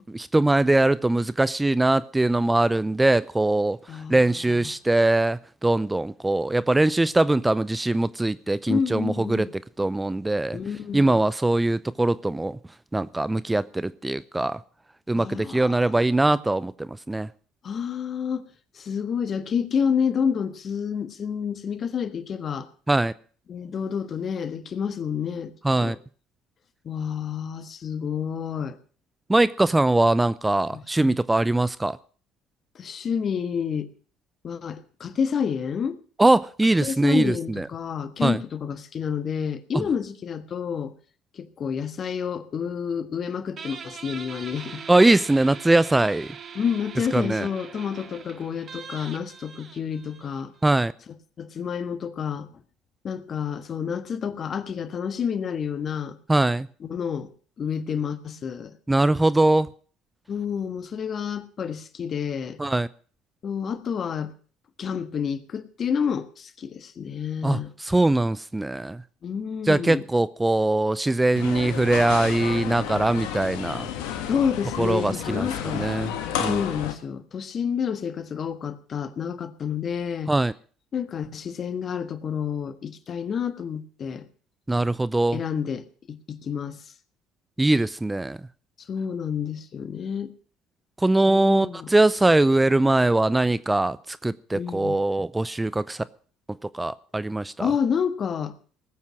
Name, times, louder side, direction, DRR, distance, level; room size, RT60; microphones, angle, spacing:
voice 1, 0.1-3.8 4.1-9.5 9.8-10.6 10.9-12.6 12.9-14.6 15.1-17.3 22.9-23.1 25.6-26.0 29.3-32.0 36.2-37.7 38.2-38.4 44.9-46.3 47.1-47.5 50.6-50.9 56.3-56.7 58.9-59.7 62.6-62.9 67.4-69.0 69.7-73.9 74.8-76.1 76.4-76.6 80.3-80.5 84.7-85.4 87.6-88.4 91.0-96.0 96.7-97.7, right 2 dB, 10° right, 17 dB, 0.6 m, -22 dB
voice 2, 3.9-4.7 8.7-9.5 10.5-11.2 15.1-16.0 17.6-18.5 18.7-22.7 23.5-25.5 25.8-26.0 26.8-28.8 30.7-31.2 32.7-33.9 34.4-36.0 36.8-40.9 41.3-44.8 46.5-50.5 51.4-52.5 53.0-56.2 56.8-57.3 57.6-58.7 60.3-62.6 63.4-64.3 64.8-67.7 69.2-70.1 74.3-75.9 76.3-80.3 80.9-84.3 85.3-86.9 88.9-90.3 91.3-91.9 94.5-95.0 97.6-98.5, left 7 dB, 45° left, 11 dB, 1.4 m, -29 dB
Guitar, 43.6-50.8, right 6 dB, 45° right, 2.1 m, -42 dB
sound 1, 71.3-76.9, left 9 dB, 75° left, 1.8 m, -31 dB
19.0 x 8.4 x 6.2 m, 0.43 s
hypercardioid pair, 65°, 0 cm